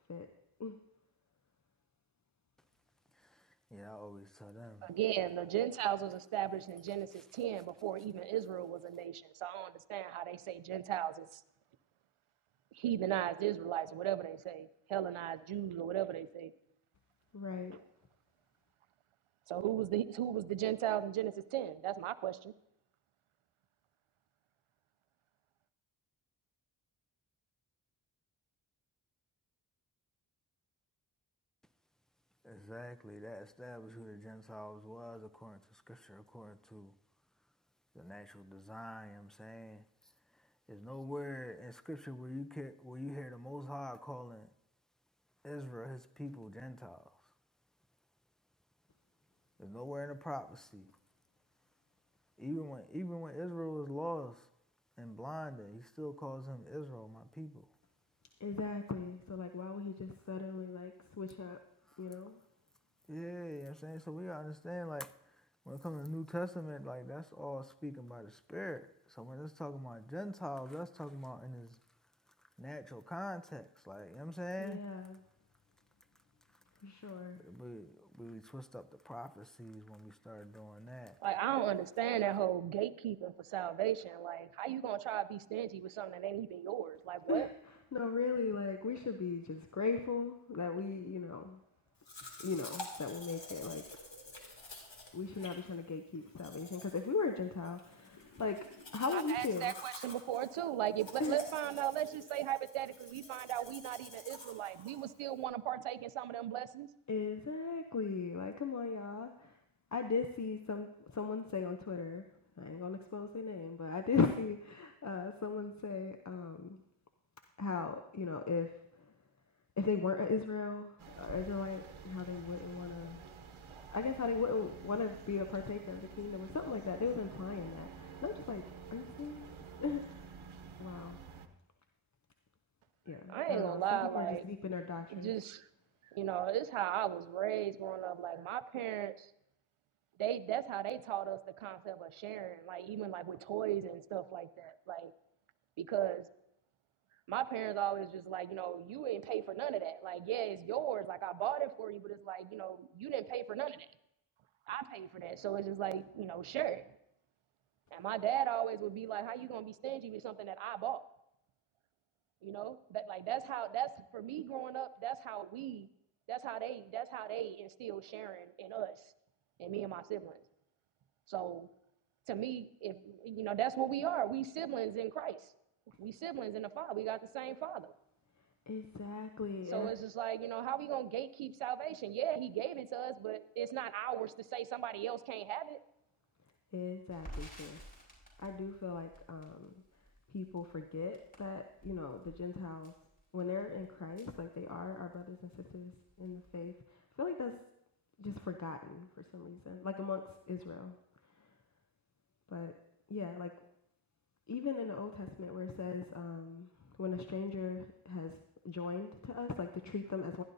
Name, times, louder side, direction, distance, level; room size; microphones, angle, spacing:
voice 1, 3.7-4.9 32.4-36.9 37.9-39.9 40.7-44.5 45.4-47.2 49.6-50.9 52.4-54.5 55.0-57.6 63.1-65.1 65.7-71.8 72.6-74.8 77.4-81.1, equal, ahead, 0.6 m, -45 dB
voice 2, 4.8-11.4 12.7-16.5 19.5-22.5 81.2-87.5 99.1-106.9 133.3-134.4 135.1-135.7 136.0-139.3 140.2-145.1 145.8-146.3 147.3-153.9 154.7-156.9 157.9-161.0 162.4-165.9 166.3-169.0 169.6-170.4 171.3-171.7 172.3-175.5 176.0-177.9 179.7-185.8, right 12 dB, 90° right, 0.6 m, -37 dB
voice 3, 17.3-17.8 58.4-61.6 62.0-62.4 74.6-75.2 76.8-77.4 87.3-87.5 87.9-91.6 92.4-93.8 95.1-98.6 98.9-99.7 101.2-101.4 107.1-109.6 109.9-112.3 112.6-116.8 117.6-119.1 119.8-123.2 123.9-128.6 128.9-130.3 130.8-131.2 133.1-135.3 178.7-179.9 186.7-187.8 188.4-189.7 190.0-192.9 193.3-197.6 198.2-201.0 201.2-201.6 202.5-202.7 203.1-203.5 204.5-210.4, left 4 dB, 35° left, 0.7 m, -38 dB
Domestic sounds home sounds, 92.0-105.4, left 2 dB, 60° left, 2.6 m, -50 dB
Urban Atmos leaves lawnmover in distance, 121.0-131.5, right 6 dB, 70° right, 1.1 m, -51 dB
Crackle, 187.1-195.2 195.5-195.6 195.9-196.7, equal, 15° left, 5.5 m, -53 dB
15.0 x 11.5 x 2.7 m
cardioid pair, 50°, 49 cm